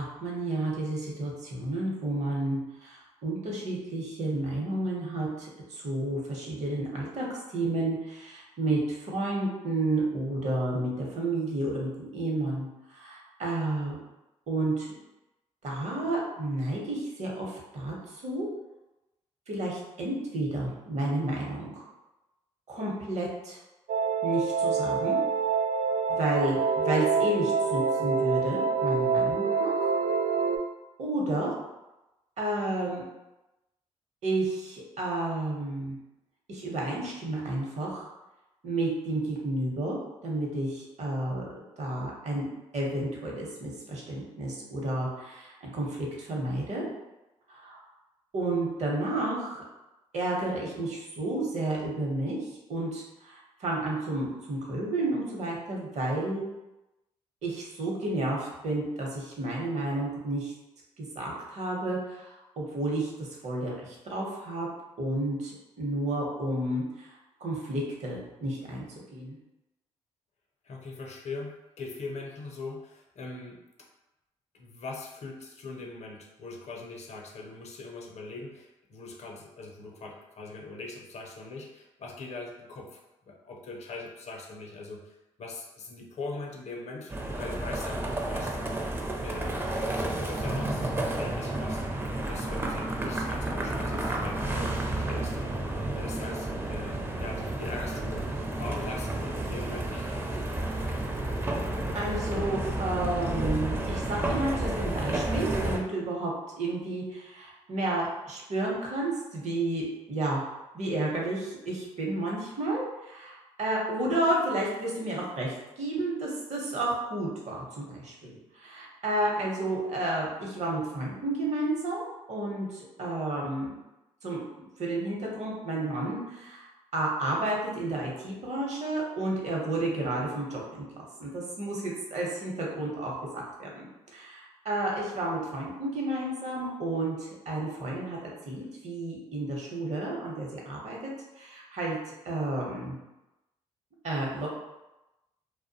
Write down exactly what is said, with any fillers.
Hat man ja diese Situationen, wo man unterschiedliche Meinungen hat zu verschiedenen Alltagsthemen mit Freunden oder mit der Familie oder mit dem Ehemann. Äh, und da neige ich sehr oft dazu, vielleicht entweder meine Meinung komplett nicht zu sagen, weil es eh nichts nützen würde, meiner Meinung nach, oder ähm, ich, ähm, ich übereinstimme einfach mit dem Gegenüber, damit ich äh, da ein eventuelles Missverständnis oder einen Konflikt vermeide. Und danach ärgere ich mich so sehr über mich und fange an zum, zum Grübeln und so weiter, weil ich so genervt bin, dass ich meine Meinung nicht gesagt habe, obwohl ich das volle Recht drauf habe und nur um Konflikte nicht einzugehen. Ja, okay, verstehe. Geht vielen Menschen so. Ähm, Was fühlst du in dem Moment, wo du es quasi nicht sagst? Weil du musst dir irgendwas überlegen, wo du es ganz, also wo du qua- quasi gerade überlegst, ob du sagst oder nicht. Was geht da im Kopf, ob du entscheidest, ob du sagst oder nicht? Also was sind die Power-Momente in dem Moment, weil du weißt ja, was du äh, also ob du da machst oder nicht machst. Das wird dann nicht ganz beispielsweise fragen, wenn du wenn du sagst, äh, ja, du ärgerst du, warum sagst du in dem Moment nicht? Also, ähm, ich sage dir mal zuerst ein Beispiel, damit du überhaupt irgendwie mehr spüren kannst, wie, ja, wie ärgerlich ich bin manchmal. Äh, oder vielleicht wirst du mir auch recht geben, dass das auch gut war, zum Beispiel. Äh, also, äh, ich war mit Freunden gemeinsam und ähm, zum, für den Hintergrund, mein Mann äh, arbeitet in der I T-Branche und er wurde gerade vom Job entlassen. Das muss jetzt als Hintergrund auch gesagt werden. Äh, ich war mit Freunden gemeinsam und eine Freundin hat erzählt, wie in der Schule, an der sie arbeitet, halt ähm, äh,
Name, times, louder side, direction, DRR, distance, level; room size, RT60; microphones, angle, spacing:
voice 1, 0.0-14.0 14.5-14.9 15.6-18.0 18.2-18.5 19.5-21.8 22.7-23.6 24.2-25.2 26.1-29.9 31.0-31.5 32.4-33.0 34.2-36.0 36.5-38.1 38.6-40.0 40.2-41.5 41.8-42.5 42.7-46.9 47.5-47.8 48.3-49.6 50.1-52.4 52.7-56.4 57.4-60.5 61.0-64.7 65.0-67.1 67.4-68.8 69.1-69.3 101.9-110.5 110.7-123.7 124.2-124.4 124.8-130.8 131.2-133.9 134.1-141.1 141.4-143.0 144.0-144.5, right 2 dB, 60° right, -2 dB, 0.8 m, -31 dB
sound 1, 23.9-30.6, right 5 dB, 80° right, 0.4 m, -26 dB
voice 2, 70.6-73.6 74.5-83.0 83.2-85.1 85.4-87.1 87.4-88.8 89.2-92.0 92.3-95.6 95.9-96.9 97.2-100.4, left 3 dB, 55° left, 0 dB, 0.6 m, -41 dB
sound 2, 87.1-105.8, right 1 dB, 15° right, 0.4 m, -31 dB
2.3 x 2.1 x 2.6 m, 0.98 s
supercardioid pair, 60°, 13 cm